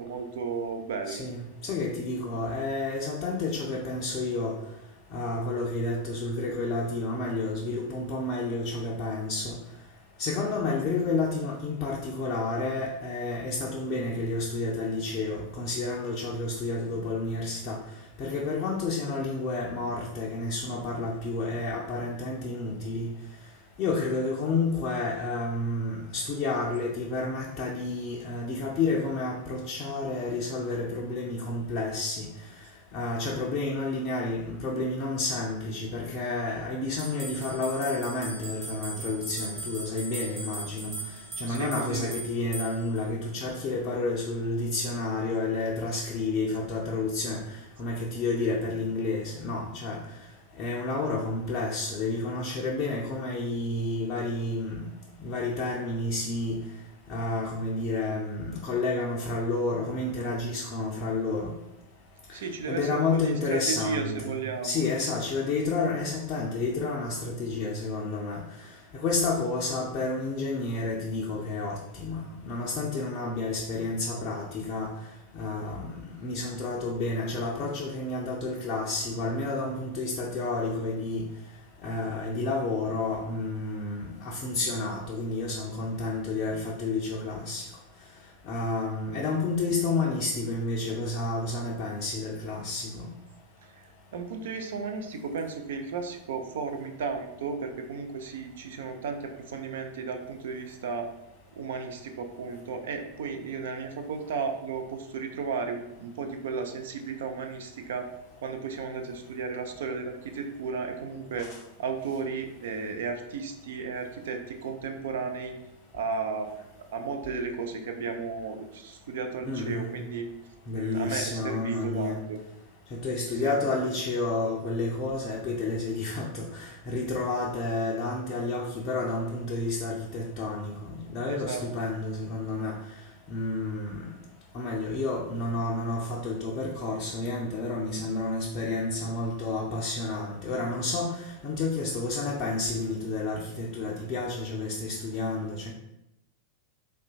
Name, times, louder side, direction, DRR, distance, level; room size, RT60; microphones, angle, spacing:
voice 1, 0.0-1.2 41.3-42.1 62.3-64.8 93.6-93.8 94.1-101.1 101.5-108.1 108.4-111.5 111.8-115.5 115.9-116.5 116.9-120.3 120.7-122.4 123.4-123.6 131.3-131.6, right 5 dB, 60° right, 6 dB, 0.3 m, -34 dB
voice 2, 1.1-4.5 5.1-9.6 10.2-17.8 18.2-23.1 23.8-32.3 32.9-40.9 41.4-47.4 47.8-50.0 50.6-54.9 55.2-56.6 57.1-61.5 62.7-68.4 69.0-74.9 75.3-75.9 76.2-81.2 81.8-87.6 88.5-93.1 111.4-111.5 119.4-119.9 120.7-122.2 122.9-132.8 133.3-134.0 134.5-145.7, left 3 dB, 35° left, -3 dB, 0.4 m, -30 dB
sound 1, 37.0-43.0, right 2 dB, 30° right, 0.8 m, -39 dB
3.7 x 2.1 x 2.3 m, 0.85 s
figure-of-eight pair, 90°, 0 cm